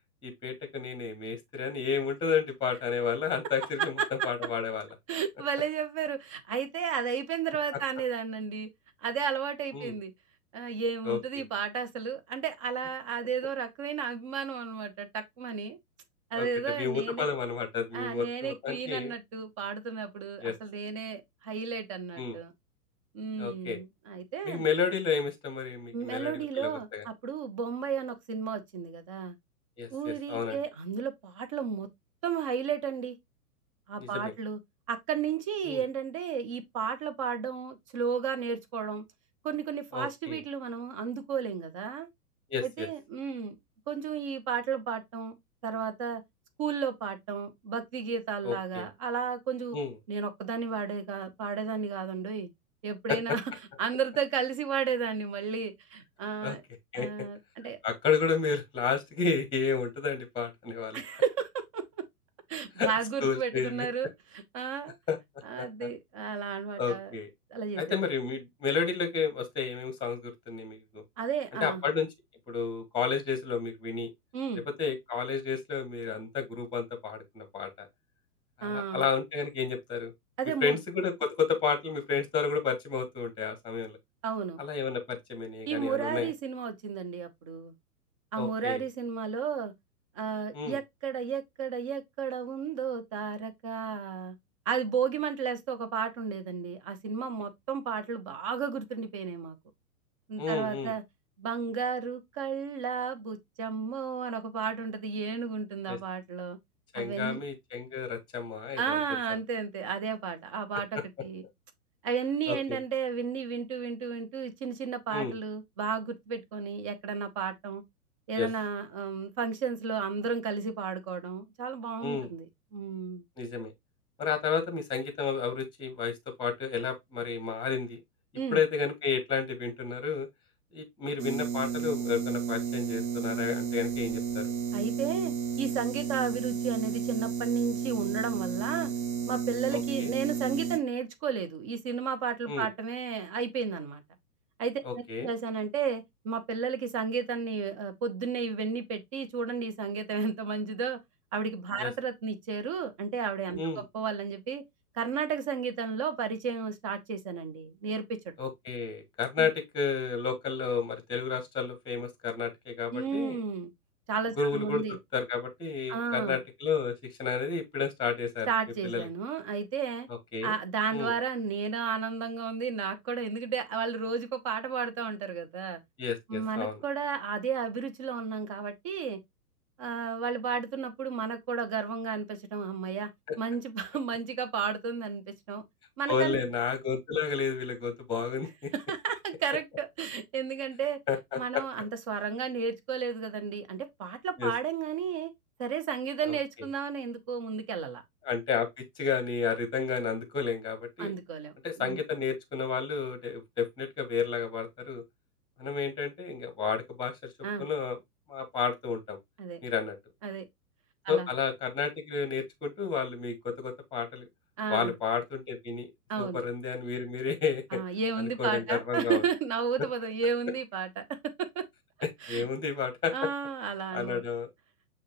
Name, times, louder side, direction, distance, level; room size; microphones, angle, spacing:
voice 1, 0.2-3.9 4.2-4.9 9.7-9.9 11.0-11.4 16.3-16.5 16.8-19.1 20.4-20.5 22.2-22.4 23.4-23.8 24.4-27.0 29.8-30.6 34.0-34.3 35.6-35.8 39.9-40.4 42.5-42.9 48.4-48.9 49.7-49.9 53.1-53.2 56.4-56.6 56.9-57.3 57.8-61.0 62.8-62.9 63.2-63.9 65.1-65.2 65.6-65.9 66.8-67.3 67.8-71.0 71.6-72.1 72.5-74.1 74.8-77.9 78.6-80.1 80.6-84.0 84.6-86.3 88.4-88.8 90.5-90.8 100.4-100.9 105.9-106.0 106.9-109.0 112.5-112.8 115.1-115.3 118.4-118.5 122.0-122.3 123.4-123.7 124.2-126.1 126.4-128.0 128.5-130.3 130.7-134.5 139.7-140.1 142.5-142.7 144.8-145.3 151.8-151.9 153.6-153.8 158.4-163.4 164.4-164.8 165.1-168.5 168.8-169.1 170.3-170.5 170.9-171.1 176.0-176.8 183.3-183.4 186.1-188.7 191.1-191.6 194.4-194.5 196.3-196.4 198.2-201.1 201.6-205.0 205.6-207.3 207.6-208.0 208.3-209.2 209.6-209.9 211.1-214.3 214.7-215.9 216.2-217.8 218.2-219.2 222.3-223.3 223.9-224.5, left 6 dB, 10° left, 0.9 m, -31 dB
voice 2, 5.1-8.7 9.0-10.1 10.5-15.8 16.3-17.3 17.9-22.5 23.1-24.6 25.9-29.3 29.9-31.9 32.2-33.2 33.9-34.6 34.9-39.0 39.4-42.1 42.6-43.6 43.9-45.4 45.6-46.2 46.6-49.8 50.1-52.5 52.8-53.4 53.8-56.6 57.0-57.8 60.9-62.0 62.5-64.9 65.4-67.1 67.5-67.8 71.2-71.8 74.3-74.7 78.6-79.0 80.4-80.8 84.2-84.6 85.7-87.7 88.3-89.7 90.2-94.4 94.7-99.6 100.3-101.0 101.4-106.6 106.9-107.4 108.8-111.4 112.0-117.8 118.3-122.5 122.7-123.2 128.3-128.6 134.7-138.9 139.3-144.0 144.6-144.8 145.2-151.0 151.3-154.6 154.9-158.3 159.4-159.5 162.9-163.7 164.1-165.0 165.9-166.4 168.5-170.1 170.4-175.8 176.3-179.2 179.8-183.1 183.4-185.6 186.0-186.4 188.7-191.0 191.4-195.3 195.6-198.0 201.0-202.0 207.4-207.7 209.4-209.6 210.2-210.5 211.0-211.3 214.6-215.0 216.1-216.4 217.7-221.7 222.2-222.4 223.1-224.2, right 6 dB, 25° right, 0.4 m, -33 dB
sound 1, 131.2-140.8, right 7 dB, 50° right, 0.7 m, -32 dB
6.3 x 2.8 x 2.8 m
hypercardioid pair, 115°, 46 cm